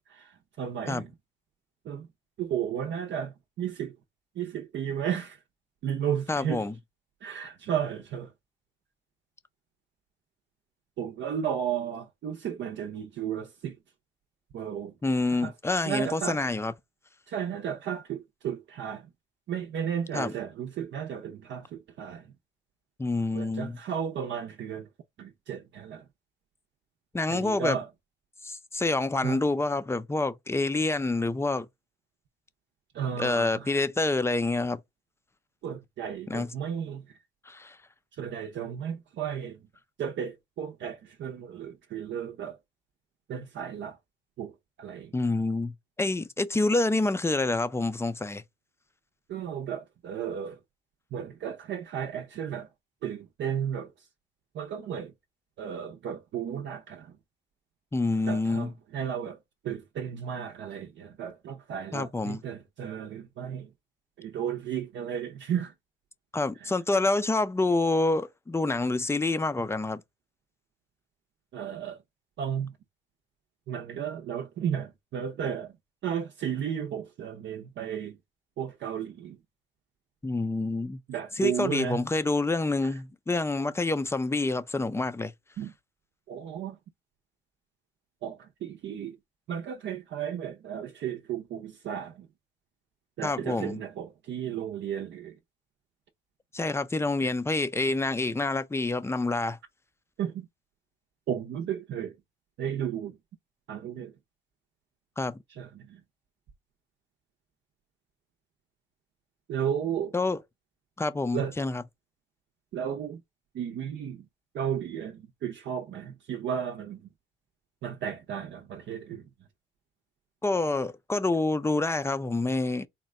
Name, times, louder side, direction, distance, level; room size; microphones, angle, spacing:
voice 1, 0.1-1.1 1.8-2.1 2.4-4.0 4.3-5.4 5.8-6.7 7.2-8.3 11.0-13.8 14.5-14.9 15.4-15.5 15.8-16.4 17.3-19.1 19.5-22.3 23.3-24.9 25.2-26.1 27.3-27.9 29.2-29.4 32.9-33.7 35.6-37.2 38.1-39.6 40.0-42.6 43.3-44.0 44.4-45.1 49.3-50.6 51.1-52.7 53.0-54.1 54.5-55.1 55.6-57.2 58.3-63.7 64.2-65.7 66.6-66.7 71.5-72.0 72.4-72.8 73.7-75.8 76.0-78.2 78.6-79.4 81.1-82.0 82.8-82.9 85.6-85.7 86.3-86.8 88.2-89.2 89.5-92.3 93.2-95.4 100.2-100.5 101.3-102.2 102.6-103.2 103.7-104.1 105.5-106.0 109.5-110.1 111.3-111.6 112.7-113.2 113.5-114.3 114.5-117.1 117.8-119.3, right 8 dB, 70° right, 0.7 m, -34 dB
voice 2, 6.3-6.7 15.0-16.7 20.1-20.3 23.0-23.8 27.1-27.8 28.4-31.7 33.2-34.8 36.3-36.5 37.5-37.8 45.1-48.4 57.9-58.7 61.9-62.4 66.3-70.0 80.2-81.0 81.4-85.3 93.2-93.8 96.5-99.6 105.2-105.4 110.1-110.4 111.0-111.8 120.4-122.9, left 2 dB, 15° left, 0.4 m, -27 dB
4.1 x 2.2 x 3.6 m
cardioid pair, 90°, 20 cm